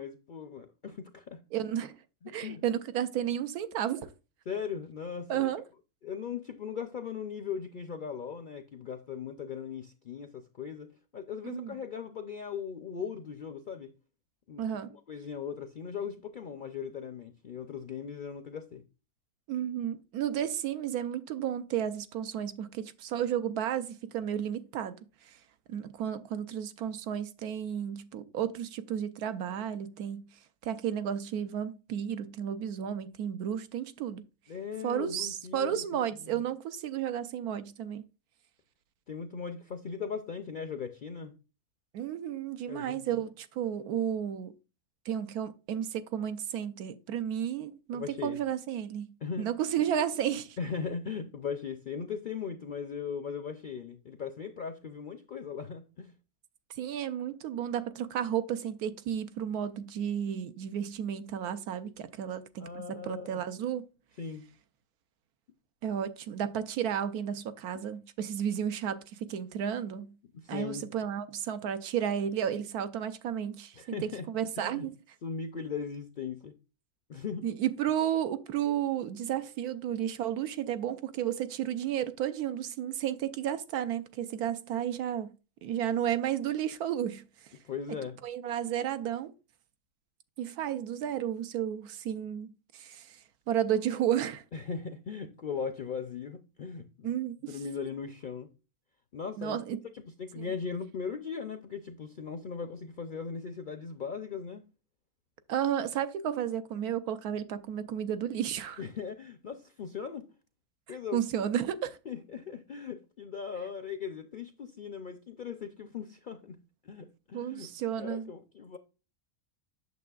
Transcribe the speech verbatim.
espuma. É muito caro. Eu, eu nunca gastei nenhum centavo. Sério? Nossa. Aham. Eu não, tipo, não gastava no nível de quem joga LoL, né? Que gasta muita grana em skin, essas coisas. Mas às vezes eu Uhum. carregava pra ganhar o, o ouro do jogo, sabe? Um- Tipo, Aham. uma coisinha ou outra assim, nos jogos de Pokémon, majoritariamente. Em outros games eu nunca gastei. Uhum. No The Sims é muito bom ter as expansões, porque, tipo, só o jogo base fica meio limitado. Quando, quando outras expansões tem, tipo, outros tipos de trabalho, tem, tem aquele negócio de vampiro, tem lobisomem, tem bruxo, tem de tudo. É, Fora os os, fora vampiros. os mods, eu não consigo jogar sem mod também. Tem muito mod que facilita bastante, né, a jogatina. Uhum, É demais. muito. Eu, tipo, o... Tem um que é o M C Command Center. Pra mim, Eu não tem como baixei esse. jogar sem ele. Não consigo jogar sem. Eu baixei esse. Eu não testei muito, mas eu, mas eu baixei ele. Ele parece bem prático, eu vi um monte de coisa lá. Sim, é muito bom. Dá pra trocar roupa sem ter que ir pro modo de, de vestimenta lá, sabe? Que é aquela que tem que passar pela tela Ah, azul. sim. É ótimo. Dá pra tirar alguém da sua casa. Tipo, esses vizinhos chatos que ficam entrando. Aí você Sim. põe lá a opção pra tirar ele, ele sai automaticamente, sem ter que conversar. Sumi com ele da existência. E, e pro, pro desafio do lixo ao luxo, ele é bom porque você tira o dinheiro todinho do sim sem ter que gastar, né? Porque se gastar aí já, já não é mais do lixo ao luxo. Pois Aí tu é. põe lá zeradão e faz do zero o seu sim morador de rua. Com o lote vazio, Hum. dormindo ali no chão. Nossa, Nossa, e- então, tipo, você tem que ganhar sim. dinheiro no primeiro dia, né? Porque, tipo, senão você não vai conseguir fazer as necessidades básicas, né? Aham, sabe o que que eu fazia com o meu? Eu colocava ele pra comer comida do lixo. Nossa, isso funciona? Coisa Funciona. que da hora, hein? Quer dizer, triste por si, né? Mas que interessante que funciona. Funciona. Caraca, que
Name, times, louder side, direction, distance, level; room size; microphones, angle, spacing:
voice 1, 0.0-1.4 2.2-2.6 4.5-5.5 6.0-13.9 14.5-18.8 34.5-36.4 39.1-41.3 42.7-43.2 47.9-48.4 49.2-49.5 50.6-56.1 62.6-63.4 64.2-64.5 70.3-70.9 73.8-74.3 74.6-74.9 75.2-76.6 77.1-77.5 87.6-88.2 94.5-97.1 97.5-98.5 99.1-99.6 100.0-104.6 108.8-110.3 110.9-111.2 112.1-116.6 116.8-117.7 118.0-118.8, left 6 dB, 65° left, 0.5 m, -39 dB
voice 2, 1.5-2.0 2.3-4.1 5.3-5.6 11.4-11.8 14.6-14.9 19.5-25.0 25.3-25.4 25.7-30.3 30.6-34.2 34.8-38.0 41.9-44.5 45.0-50.6 56.8-63.9 65.8-70.2 70.5-74.9 77.4-85.3 85.6-87.2 88.2-89.3 90.4-93.2 93.5-94.4 97.0-97.5 99.4-99.8 105.5-108.8 111.1-112.0 117.3-118.3, right 9 dB, 85° right, 1.2 m, -32 dB
8.3 x 6.8 x 2.3 m
omnidirectional pair, 1.6 m